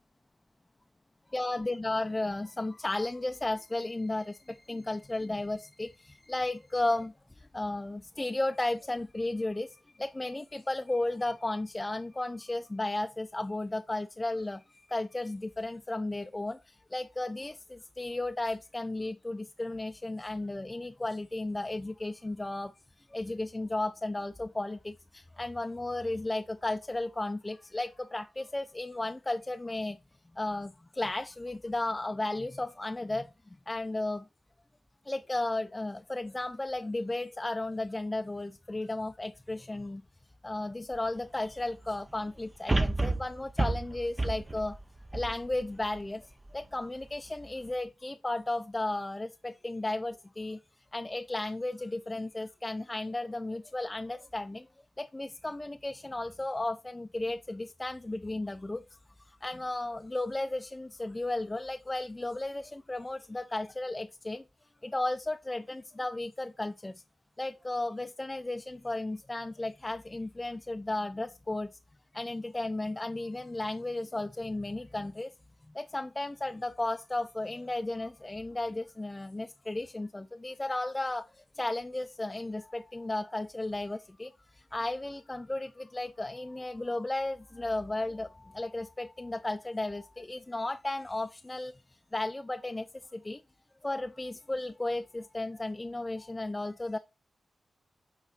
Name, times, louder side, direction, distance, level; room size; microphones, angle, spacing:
voice 1, 1.3-22.7 23.1-30.0 30.4-33.3 33.7-34.3 35.1-40.0 40.4-44.8 45.1-50.6 50.9-54.7 55.0-58.8 59.4-64.4 64.8-66.9 67.4-71.7 72.1-75.3 75.7-84.3 84.7-91.7 92.1-92.9 93.1-93.4 93.8-97.0, left 2 dB, 25° left, 0.4 m, -34 dB
sound 1, 40.9-41.0 42.7-46.0 46.5-46.6, right 2 dB, 25° right, 0.6 m, -30 dB
8.3 x 3.9 x 4.1 m
cardioid pair, 50°, 0 cm